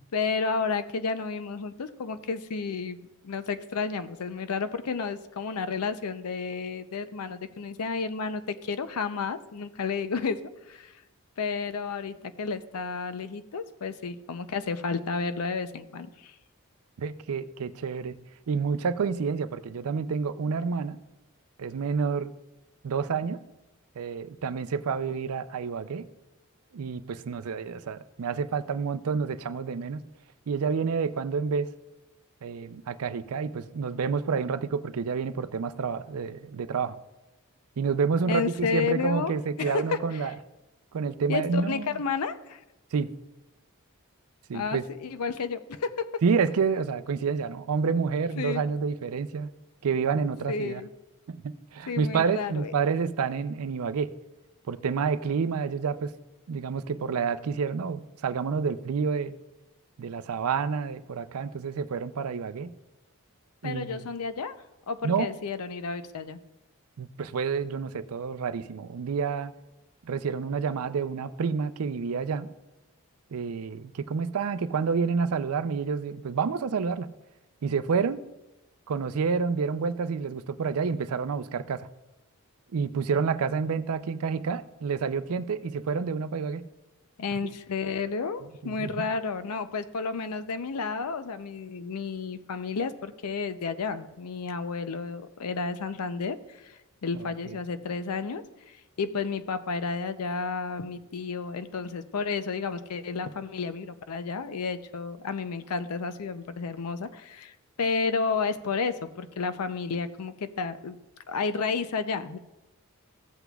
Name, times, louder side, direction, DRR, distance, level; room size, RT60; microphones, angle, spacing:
voice 1, 0.1-3.0 3.2-10.4 10.7-10.9 11.4-16.3 38.3-39.3 39.6-40.3 41.3-42.6 44.5-46.1 48.4-48.6 50.5-50.9 51.9-52.7 63.6-64.5 64.9-66.4 87.2-111.0 111.3-112.4, left 5 dB, 80° left, 12 dB, 0.5 m, -31 dB
voice 2, 17.0-18.2 18.5-21.0 21.6-22.3 22.8-23.4 24.0-26.0 26.7-30.0 30.5-31.7 32.4-37.0 37.8-40.3 40.9-42.0 42.9-43.1 44.5-44.8 46.2-49.5 49.8-50.8 51.3-54.1 54.7-56.1 56.5-59.4 60.0-62.7 63.6-64.0 65.0-65.3 67.0-69.5 70.1-72.5 73.3-77.1 77.6-78.2 78.9-81.9 82.7-86.6 88.6-89.1 97.2-97.6, right 5 dB, 75° right, 13 dB, 0.4 m, -29 dB
15.0 x 8.0 x 2.3 m, 1.0 s
head